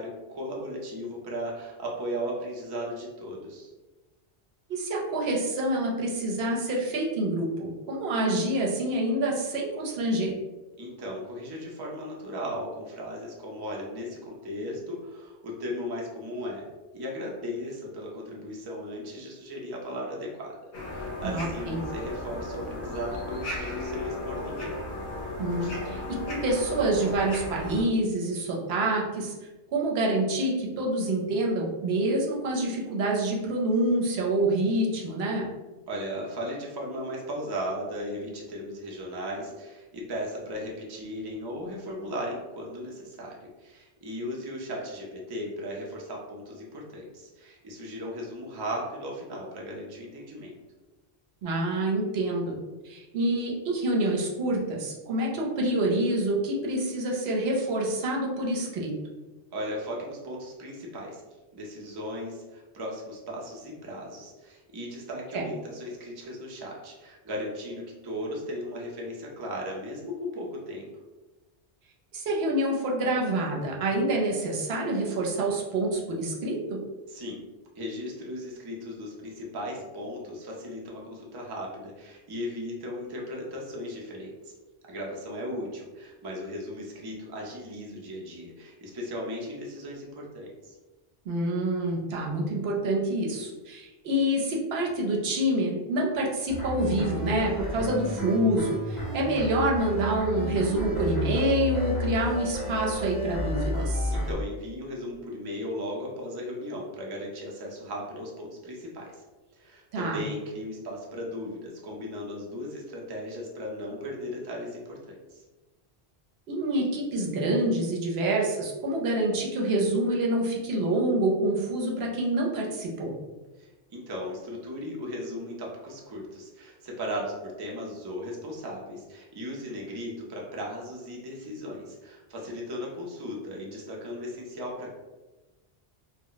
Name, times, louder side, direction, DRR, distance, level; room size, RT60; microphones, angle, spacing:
voice 1, 0.0-3.7 10.8-16.7 16.9-24.7 35.9-50.5 59.5-61.2 61.5-70.9 77.1-77.4 77.8-84.3 84.9-90.8 104.1-109.2 109.5-115.4 123.6-134.9, equal, 35° right, -2 dB, 0.4 m, -36 dB
voice 2, 4.7-10.3 21.2-21.8 25.4-29.3 29.7-35.5 51.4-52.6 52.8-58.9 65.3-65.5 72.1-76.8 91.3-104.1 109.9-110.2 116.5-123.1, right 1 dB, 75° right, -1 dB, 0.9 m, -27 dB
sound 1, 20.7-27.8, left 2 dB, 55° left, 0.7 m, -35 dB
sound 2, 96.5-104.3, left 1 dB, 30° left, 0.9 m, -32 dB
2.1 x 2.0 x 3.8 m, 1.1 s
omnidirectional pair, 1.1 m